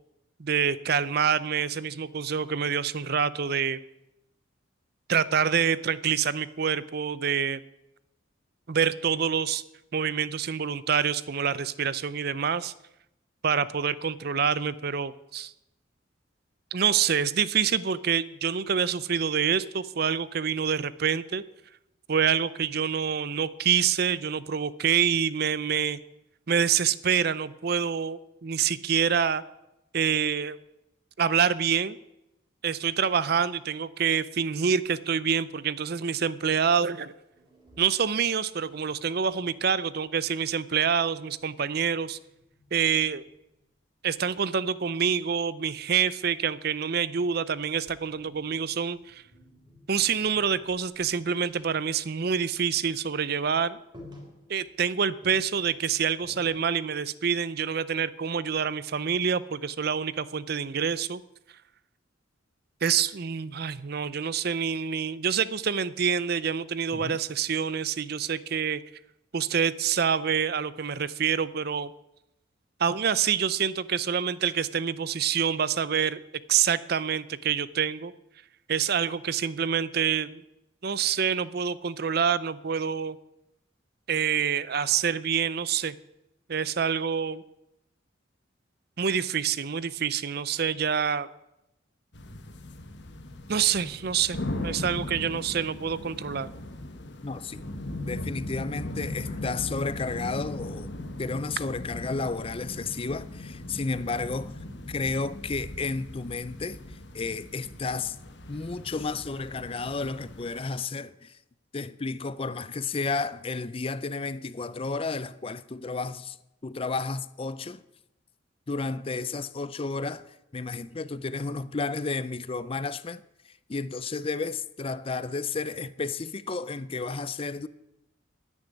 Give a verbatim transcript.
de calmarme, ese mismo consejo que me dio hace un rato, de tratar de tranquilizar mi cuerpo, de ver todos los movimientos involuntarios como la respiración y demás para poder controlarme, pero no sé, es difícil porque yo nunca había sufrido de esto, fue algo que vino de repente, fue algo que yo no, no quise, yo no provoqué y me, me, me desespera, no puedo ni siquiera eh, hablar bien. Estoy trabajando y tengo que fingir que estoy bien porque entonces mis empleados no son míos, pero como los tengo bajo mi cargo, tengo que decir mis empleados, mis compañeros, eh, están contando conmigo, mi jefe, que aunque no me ayuda, también está contando conmigo. Son un sinnúmero de cosas que simplemente para mí es muy difícil sobrellevar. Eh, tengo el peso de que si algo sale mal y me despiden, yo no voy a tener cómo ayudar a mi familia porque soy la única fuente de ingreso. Es, ay, no, yo no sé ni, ni, yo sé que usted me entiende, ya hemos tenido varias sesiones y yo sé que usted sabe a lo que me refiero, pero aún así yo siento que solamente el que esté en mi posición va a saber exactamente qué yo tengo. Es algo que simplemente, no sé, no puedo controlar, no puedo eh, hacer bien, no sé. Es algo muy difícil, muy difícil, no sé, ya... No sé, no sé, es algo que yo no sé, no puedo controlar. No, sí, definitivamente estás sobrecargado o tienes una sobrecarga laboral excesiva. Sin embargo, creo que en tu mente eh, estás mucho más sobrecargado de lo que pudieras hacer. Te explico, por más que sea, el día tiene veinticuatro horas, de las cuales tú trabajas, tú trabajas ocho. Durante esas ocho horas, me imagino que tú tienes unos planes de micromanagement y entonces debes tratar de ser específico en qué vas a hacer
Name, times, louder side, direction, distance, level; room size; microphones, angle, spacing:
voice 1, 0.4-3.8 5.1-7.6 8.7-9.6 9.9-12.7 13.4-15.5 16.7-21.4 22.1-26.0 26.5-29.4 29.9-30.6 31.2-32.0 32.6-37.1 37.8-42.2 42.7-43.2 44.0-49.2 49.9-53.8 54.5-61.2 62.8-68.8 69.3-71.9 72.8-76.2 76.5-78.1 78.7-80.4 80.8-83.2 84.1-85.9 86.5-87.4 89.0-91.3 93.5-96.5, right 7 dB, 55° right, 0.6 m, -26 dB
sound 1, 37.3-40.4 40.7-43.7 45.0-47.0 47.5-52.8 53.0-53.2 53.6-53.7 53.9-54.8 55.2-56.9, left 1 dB, 20° right, 3.7 m, -55 dB
sound 2, 92.1-110.6, left 1 dB, 65° left, 1.4 m, -38 dB
voice 2, 97.2-97.7 98.1-100.9 101.2-104.6 104.9-108.2 108.5-111.4 111.7-116.4 116.6-117.8 118.7-127.7, left 4 dB, 30° left, 0.5 m, -32 dB
10.0 x 10.0 x 9.8 m
head